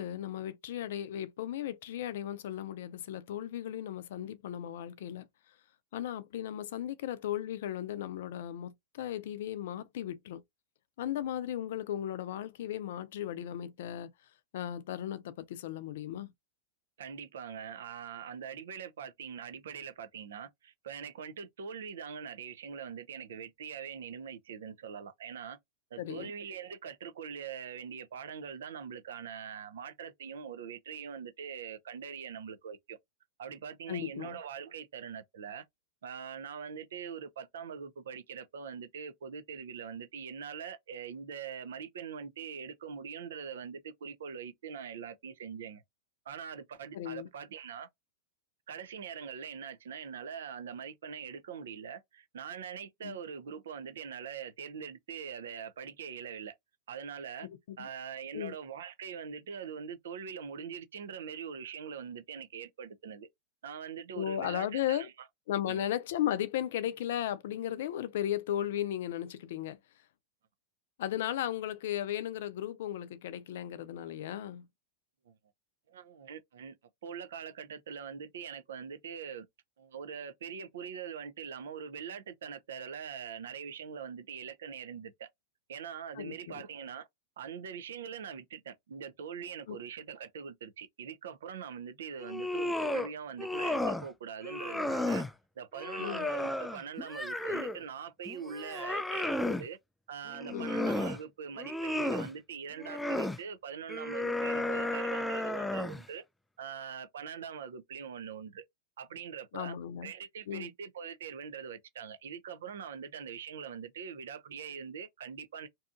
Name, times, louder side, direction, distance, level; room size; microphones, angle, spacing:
voice 1, 0.0-5.3 5.9-10.4 11.0-14.1 14.5-16.3 26.0-26.3 33.9-34.4 46.9-47.3 53.0-53.2 57.7-57.8 58.3-58.5 64.1-65.1 65.5-69.8 71.0-74.6 86.1-86.6 89.7-89.8 96.0-96.3 100.5-100.7 109.5-110.1 110.5-110.7, left 11 dB, 70° left, 0.4 m, -36 dB
voice 2, 17.0-25.6 25.9-33.0 33.4-35.6 36.0-45.8 46.3-47.9 48.7-56.5 56.9-57.5 57.8-63.3 63.6-65.1 65.7-65.8 75.3-75.4 75.9-76.8 77.0-79.5 79.8-85.3 85.7-87.1 87.4-95.3 95.6-99.8 100.1-106.2 106.6-108.6 109.0-109.7 110.0-115.7, right 7 dB, 80° right, 0.5 m, -43 dB
sound 1, 92.2-93.1 93.4-94.1 94.4-95.3 95.8-97.8 98.3-99.7 100.3-101.2 101.6-102.3 102.8-103.4 103.9-106.1, left 1 dB, 5° left, 0.3 m, -33 dB
2.6 x 2.4 x 2.5 m
hypercardioid pair, 120°, 0 cm